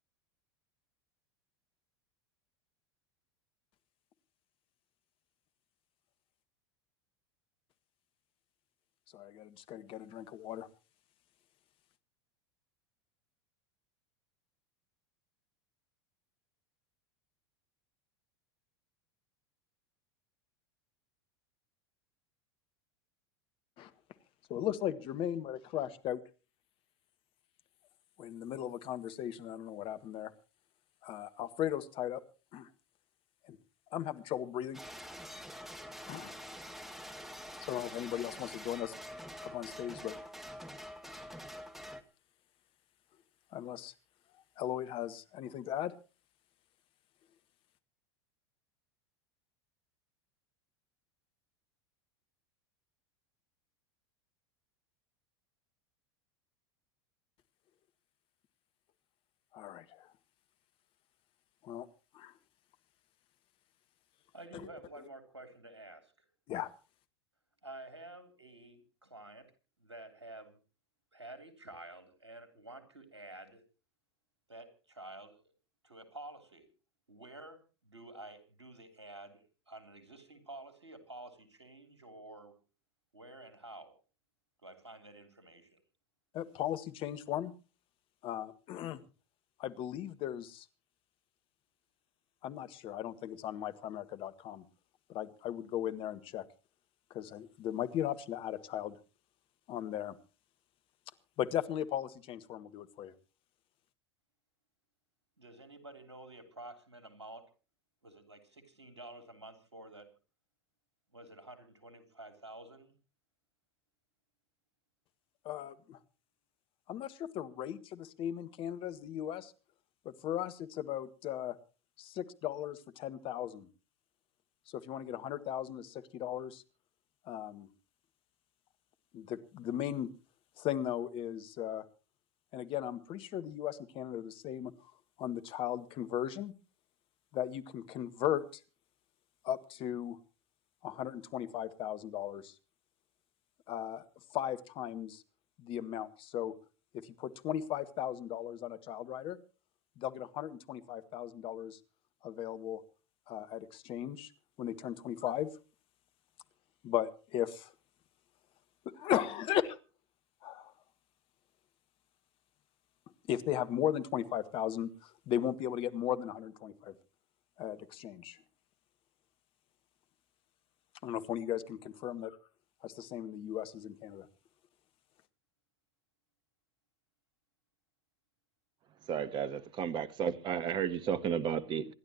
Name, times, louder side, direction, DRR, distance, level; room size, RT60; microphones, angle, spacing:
voice 1, 9.1-10.7 23.8-23.9 24.5-26.2 28.2-30.3 31.0-32.2 32.5-32.7 33.4-33.6 33.9-34.8 36.1-36.4 37.7-38.9 39.4-40.1 43.5-43.9 44.6-45.9 59.5-60.1 61.6-61.9 62.1-62.3 64.5-64.7 66.5-66.7 86.3-87.5 88.2-89.0 89.6-90.6 92.4-94.6 95.1-96.4 97.1-99.0 99.7-100.2 101.4-103.1 115.4-116.0 116.9-119.5 120.2-121.5 122.0-123.7 124.7-126.6 127.3-127.7 129.1-130.1 130.6-131.8 132.5-134.7 135.2-136.5 137.3-138.6 139.4-140.2 140.8-142.5 143.7-144.0 144.3-145.2 145.6-146.5 146.9-149.4 150.0-151.8 152.2-152.8 153.3-154.3 154.6-155.5 156.8-157.7 158.8-159.8 160.4-160.7 163.3-166.9 167.6-168.4 171.0-172.4 172.8-174.3, left 11 dB, 40° left, 12 dB, 1.5 m, -37 dB
sound 1, 34.7-42.0, equal, ahead, 1.9 m, -46 dB
voice 2, 64.3-66.3 67.6-69.5 69.8-70.6 71.1-73.6 74.5-75.5 75.8-76.7 77.1-82.5 83.1-84.0 84.6-85.8 105.4-107.4 108.0-110.1 111.1-112.9, right 2 dB, 85° right, 7 dB, 3.4 m, -50 dB
voice 3, 179.1-181.9, right 8 dB, 35° right, 16 dB, 1.3 m, -33 dB
27.0 x 11.5 x 2.9 m, 0.35 s
figure-of-eight pair, 85°, 14 cm